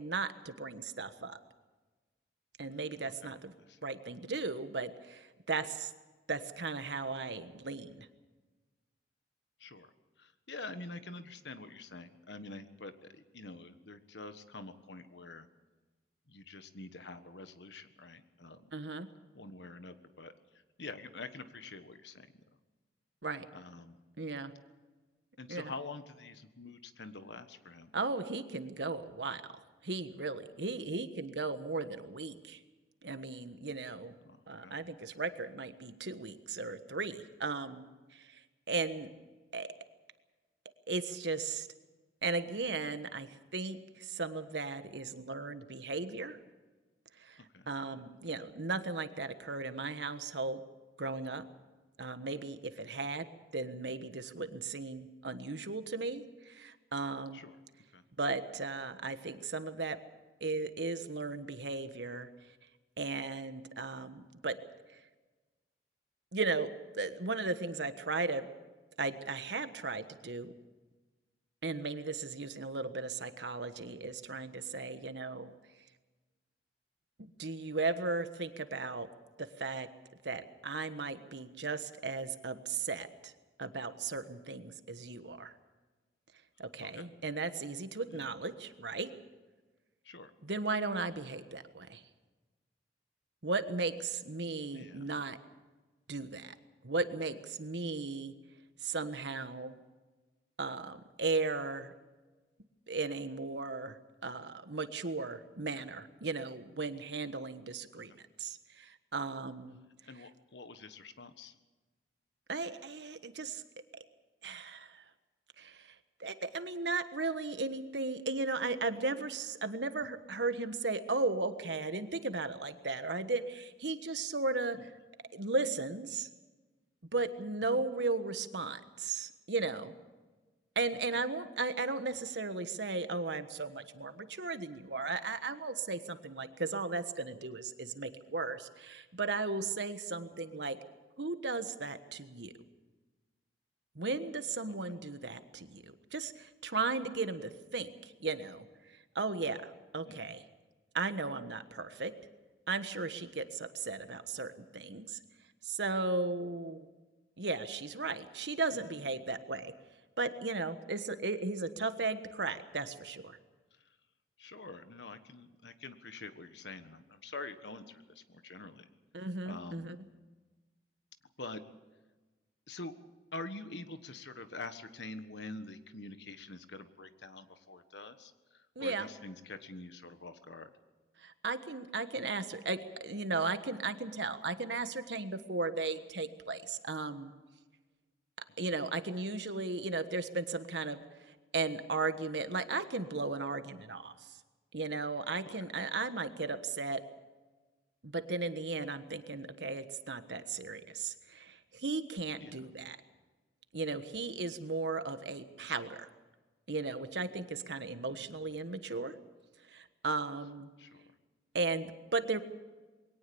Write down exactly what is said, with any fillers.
not to bring stuff up. And maybe that's not the right thing to do, but that's that's kind of how I lean. Sure. Yeah, I mean, I can understand what you're saying. I mean, I but uh, you know, there does come a point where you just need to have a resolution, right? Um, Uh-huh. one way or another. But yeah, I can, I can appreciate what you're saying, though. Right. Um, Yeah. and so, Yeah. how long do these moods tend to last for him? Oh, he can go a while. He really, he he can go more than a week. I mean, you know, uh, Okay. I think his record might be two weeks or three. Um, and eh, it's just, and again, I think some of that is learned behavior. Okay. Um, you know, nothing like that occurred in my household growing up. Uh, maybe if it had, then maybe this wouldn't seem unusual to me. Um, Sure. Okay. but uh, I think some of that is, is learned behavior, and um, but you know, th- one of the things I try to, I I have tried to do, and maybe this is using a little bit of psychology, is trying to say, you know, do you ever think about the fact that I might be just as upset about certain things as you are? Okay, Okay. and that's easy to acknowledge, right? Sure. Then why don't I behave that way? What makes me Yeah. not do that? What makes me somehow um, err in a more uh, mature manner, you know, when handling disagreements? Um, And what, what was his response? I, I it just, I I mean, not really anything. You know, I, I've never, s- I've never he- heard him say, "Oh, okay, I didn't think about it like that," or "I did." He just sort of listens, but no real response. You know, and and I won't. I, I don't necessarily say, "Oh, I'm so much more mature than you are." I I, I won't say something like, because all that's going to do is is make it worse. But I will say something like, "Who does that to you? When does someone Okay. do that to you?" Just trying to get him to think, you know, "Oh, yeah, Yeah. okay. I know I'm not perfect. I'm sure she gets upset about certain things. So, yeah, she's right. She doesn't behave that way." But, you know, it's a, it, he's a tough egg to crack, that's for sure. Sure. No, I can I can appreciate what you're saying, and I'm, I'm sorry you're going through this more generally. Mm-hmm, Um, mm-hmm. but so, are you able to sort of ascertain when the communication is going to break down before it does, or are Yeah. these things catching you sort of off guard? I can I can ascer I, you know, I can I can tell. I can ascertain before they take place. Um, you know, I can usually, you know, if there's been some kind of an argument, like I can blow an argument off. You know, I Okay. can, I, I might get upset, but then in the end, I'm thinking, okay, it's not that serious. He can't Yeah. do that. You know, he is more of a pouter, you know, which I think is kind of emotionally immature. Um, Sure. and, but there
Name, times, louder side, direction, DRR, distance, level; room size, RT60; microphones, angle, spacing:
voice 1, 0.0-1.4 2.6-3.5 3.8-5.9 6.3-8.1 18.7-19.1 23.2-23.4 24.2-24.5 25.5-25.7 27.9-32.6 33.0-34.1 34.5-37.8 38.1-38.4 38.7-39.1 39.5-39.7 40.9-41.7 42.2-46.4 47.2-50.6 51.0-51.4 52.0-53.3 53.5-57.4 58.2-60.0 60.4-62.3 63.0-64.6 64.9-65.0 66.3-66.7 66.9-68.5 69.0-70.5 71.6-75.5 77.2-79.1 79.4-79.9 80.2-83.3 83.6-85.5 86.6-89.1 90.4-92.0 93.4-95.4 96.1-96.5 96.8-98.3 98.8-99.7 100.6-101.9 102.9-109.8 112.5-113.6 114.4-115.0 115.6-115.9 116.2-124.9 125.3-126.3 127.1-129.9 130.7-140.8 141.2-142.5 143.9-150.4 150.9-152.1 152.7-155.2 155.6-156.9 157.4-159.7 160.2-163.4 169.1-170.0 178.7-179.1 181.2-187.3 188.6-194.4 194.7-197.0 198.0-203.0 203.7-206.1 206.7-209.2 209.7-210.7 211.5-212.4, right 3 dB, 80° right, 10 dB, 1.4 m, -36 dB
voice 2, 9.6-9.9 10.2-15.5 16.3-18.7 19.3-20.3 20.8-22.4 23.5-24.0 25.4-27.9 34.2-34.7 47.4-47.7 47.9-48.0 53.9-54.0 57.3-57.6 57.9-58.0 86.8-87.0 88.1-88.3 90.0-90.3 94.7-95.1 108.0-108.2 110.0-111.6 124.8-124.9 127.7-127.8 150.0-150.2 158.7-158.8 164.4-168.9 169.4-169.9 171.4-171.6 172.7-172.9 173.3-180.7 195.4-195.7 202.4-202.6 208.2-208.3 210.8-211.1, left 3 dB, 80° left, 10 dB, 1.4 m, -46 dB
22.0 x 18.0 x 7.0 m, 1.2 s
head